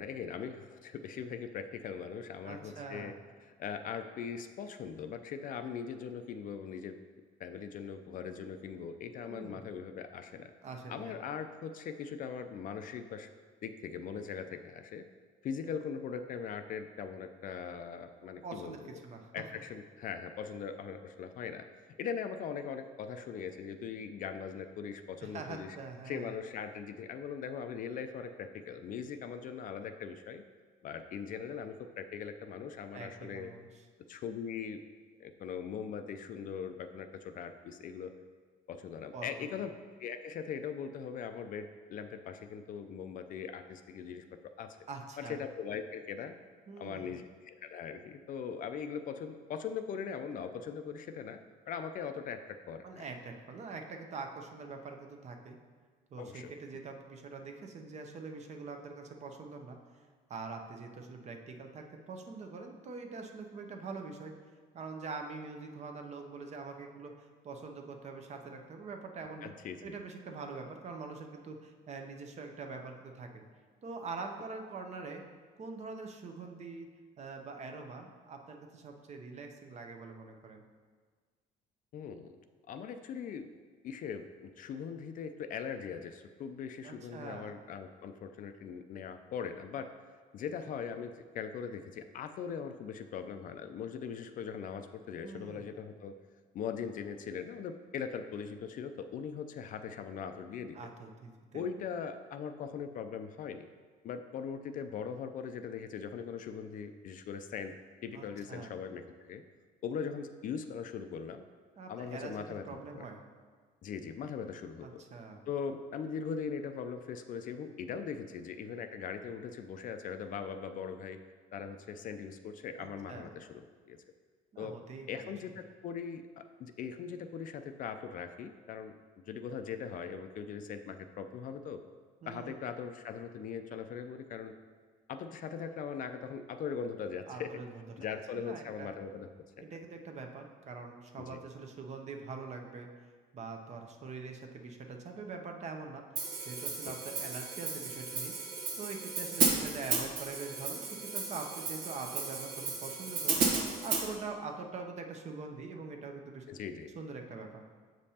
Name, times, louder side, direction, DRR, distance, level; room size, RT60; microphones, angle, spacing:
voice 1, 0.0-3.1 3.4-7.0 7.4-10.5 10.9-13.3 13.6-15.1 15.4-18.9 19.3-21.7 22.0-25.8 26.1-30.4 30.8-33.5 34.1-34.8 35.2-38.1 38.7-39.7 40.0-44.8 45.2-46.3 46.8-51.4 51.7-53.0 56.2-56.8 69.4-70.0 81.9-82.3 82.7-83.5 83.8-89.9 90.3-96.2 96.5-100.8 101.5-103.7 104.0-107.8 108.0-109.4 109.8-111.4 111.9-113.1 113.8-115.0 115.5-121.2 121.5-124.0 124.6-124.8 125.1-129.0 129.3-131.8 132.2-134.5 135.1-137.6 138.0-139.3 141.2-141.4 146.8-146.9 156.5-156.9, left 7 dB, 50° left, 8 dB, 0.4 m, -40 dB
voice 2, 2.4-3.1 9.3-9.6 10.6-11.2 18.4-19.4 25.2-26.3 32.9-33.8 39.1-39.6 44.9-45.4 46.7-47.2 52.8-55.6 56.1-59.8 60.3-64.3 64.7-69.5 69.8-73.4 73.8-75.2 75.6-76.9 77.2-80.6 86.8-87.5 95.2-95.7 100.7-101.7 108.1-108.8 111.8-113.2 114.8-115.4 122.8-123.3 124.5-125.3 132.2-132.7 137.3-138.9 139.6-142.9 143.3-146.0 146.4-148.3 148.7-153.4 153.8-156.5 157.0-157.6, right 4 dB, 40° right, 4 dB, 0.7 m, -44 dB
Hi-hat, 146.2-154.1, right 4 dB, 80° right, 1.2 m, -34 dB
7.4 x 5.2 x 2.8 m, 1.5 s
cardioid pair, 110°, 17 cm